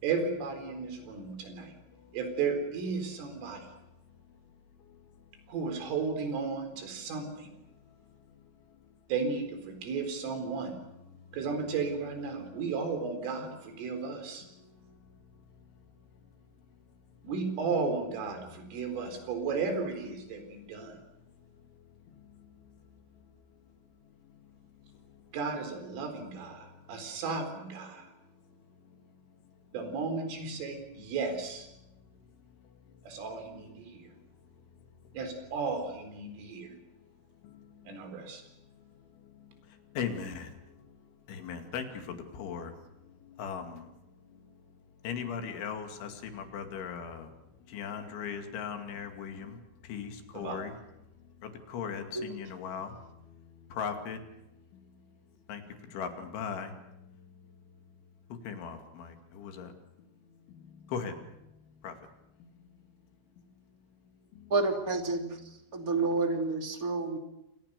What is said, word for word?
everybody in this room tonight, if there is somebody who is holding on to something, they need to forgive someone. Because I'm going to tell you right now, we all want God to forgive us. We all want God to forgive us for whatever it is that we've done. God is a loving God, a sovereign God. The moment you say yes, that's all you need to hear. That's all you need to hear. And I rest. Amen. Amen. Thank you for the pour. Um, anybody else? I see my brother uh, Keandre is down there. William, peace. Corey. Hello. Brother Corey, I hadn't seen you in a while. Prophet, thank you for dropping by. Who came off, Mike? Who was that? Go ahead, Prophet. What a presence of the Lord in this room.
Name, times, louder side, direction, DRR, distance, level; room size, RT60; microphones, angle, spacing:
voice 1, 0.0-1.7 2.1-3.6 5.5-7.5 9.1-10.8 11.3-14.4 17.2-21.0 25.3-28.0 29.7-31.7 33.0-34.1 35.1-36.7 37.9-38.4 50.3-50.6, right 4 dB, 80° right, 6 dB, 6.7 m, -34 dB
voice 2, 40.0-40.5 41.3-42.7 43.4-43.8 45.0-47.3 47.7-49.6 49.9-50.7 51.4-53.1 53.7-54.2 55.5-55.6 55.9-56.7 58.5-59.7 60.9-61.2 61.8-61.9, left 7 dB, 70° left, 6 dB, 4.7 m, -38 dB
voice 3, 64.5-65.4 65.7-67.2, right 3 dB, 25° right, 4 dB, 2.1 m, -29 dB
30.0 x 25.0 x 6.8 m, 0.90 s
omnidirectional pair, 5.7 m